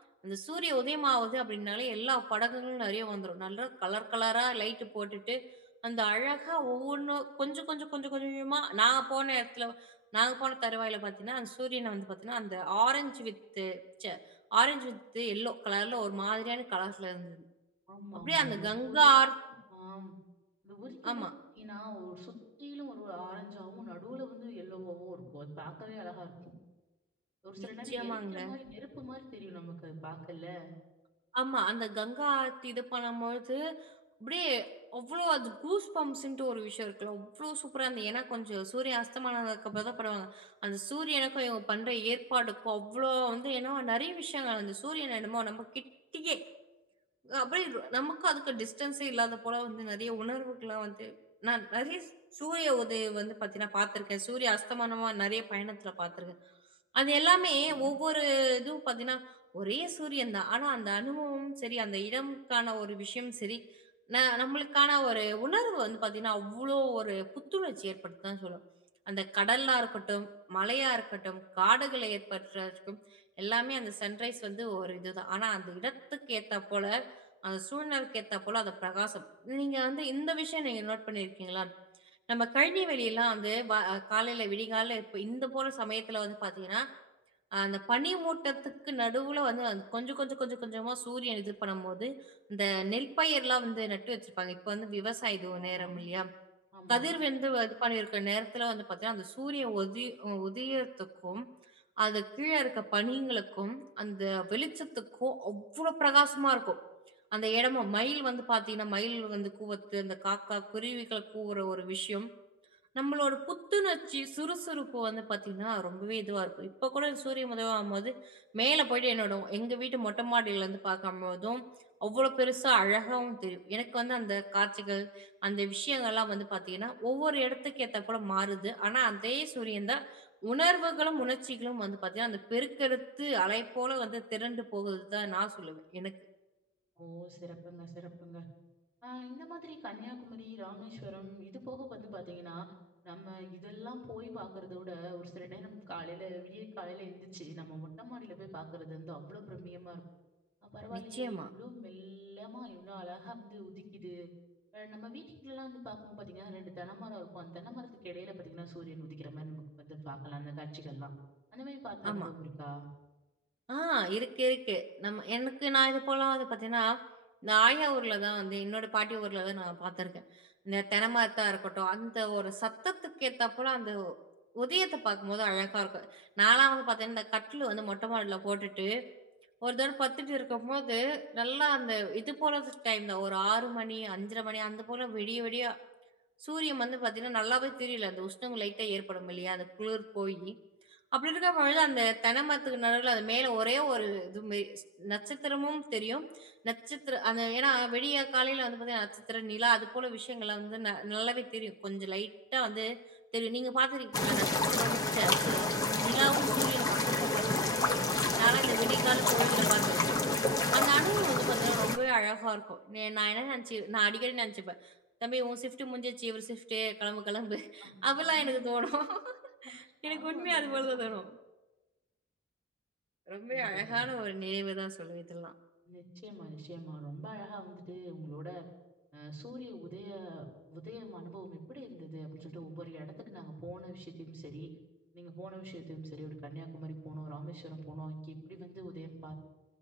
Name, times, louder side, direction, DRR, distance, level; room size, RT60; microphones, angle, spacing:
voice 1, 0.2-5.4 5.8-14.2 14.5-17.4 18.1-19.3 21.0-21.3 27.9-28.5 31.3-33.8 34.2-45.8 46.1-46.4 47.3-51.1 51.4-52.1 52.4-56.4 56.9-59.2 59.5-63.6 64.1-67.3 67.5-68.6 69.1-73.0 73.4-77.0 77.4-81.7 82.3-86.9 87.5-92.2 92.5-96.3 96.9-101.5 102.0-106.8 107.3-112.3 112.9-118.1 118.5-121.6 122.0-136.1 150.9-151.5 162.0-162.3 163.7-167.0 167.4-170.2 170.7-174.1 174.5-179.1 179.6-185.8 186.4-190.6 191.1-203.0 203.3-205.7 206.0-207.8 208.4-210.1 210.7-214.8 215.2-219.4 219.6-221.3 223.3-225.5, right 4 dB, 30° right, 4 dB, 0.9 m, -32 dB
voice 2, 17.9-19.0 19.7-20.2 20.6-26.5 27.4-30.7 57.7-57.9 95.5-96.0 96.7-97.1 137.0-138.5 139.0-142.7 143.0-150.0 150.6-154.3 154.7-161.1 161.5-162.9 208.6-209.1 211.1-211.3 217.8-218.7 219.8-221.1 223.5-224.1 225.9-228.7 229.1-234.7 235.1-239.4, right 1 dB, 10° right, -5 dB, 4.1 m, -46 dB
sound 1, 204.1-212.0, left 2 dB, 20° left, 0.6 m, -29 dB
30.0 x 15.5 x 2.7 m, 1.1 s
head